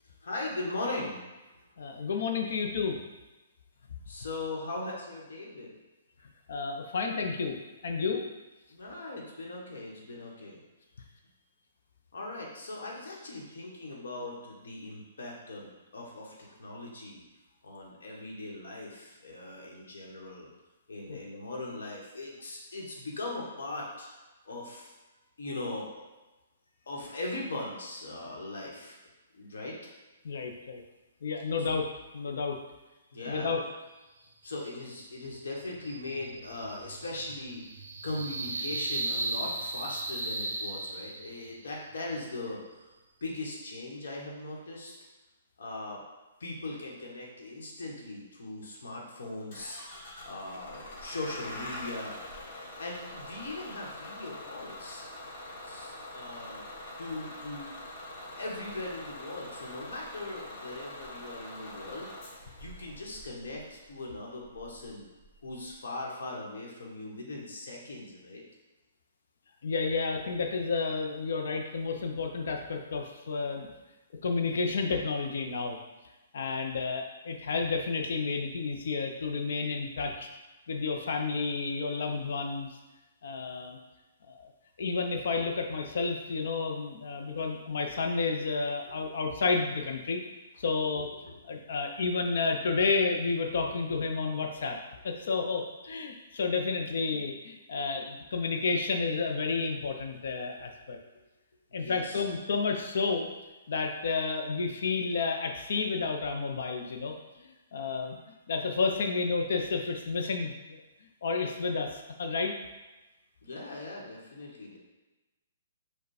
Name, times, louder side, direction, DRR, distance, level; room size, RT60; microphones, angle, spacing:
voice 1, 0.2-1.3 4.1-5.7 8.7-10.6 12.1-17.2 17.6-20.5 20.9-24.1 24.4-25.0 25.4-26.0 26.9-29.0 29.3-29.7 33.1-33.5 34.4-42.9 43.2-44.9 45.6-46.0 46.4-52.2 52.8-55.0 55.6-57.7 58.4-62.1 62.6-65.1 65.4-68.4 91.0-91.4 97.9-98.0 101.0-101.1 101.7-102.2 113.4-114.8, left 2 dB, 90° left, -2 dB, 1.2 m, -39 dB
voice 2, 1.8-3.0 6.5-7.6 7.8-8.2 21.1-21.2 30.2-30.8 31.2-32.6 33.3-33.6 69.6-73.7 74.2-75.8 76.3-80.3 80.7-82.8 83.2-83.8 84.3-84.5 84.8-90.2 90.6-91.1 91.5-94.8 95.0-101.0 101.7-103.3 103.7-108.2 108.5-110.8 111.2-112.5, left 4 dB, 65° left, 3 dB, 0.6 m, -31 dB
sound 1, 35.6-41.5, right 2 dB, 80° right, 0.6 m, -36 dB
Bus / Engine starting, 49.5-65.7, left 1 dB, 35° left, 1.2 m, -44 dB
4.8 x 2.3 x 4.8 m, 1.1 s
hypercardioid pair, 170°, 0 cm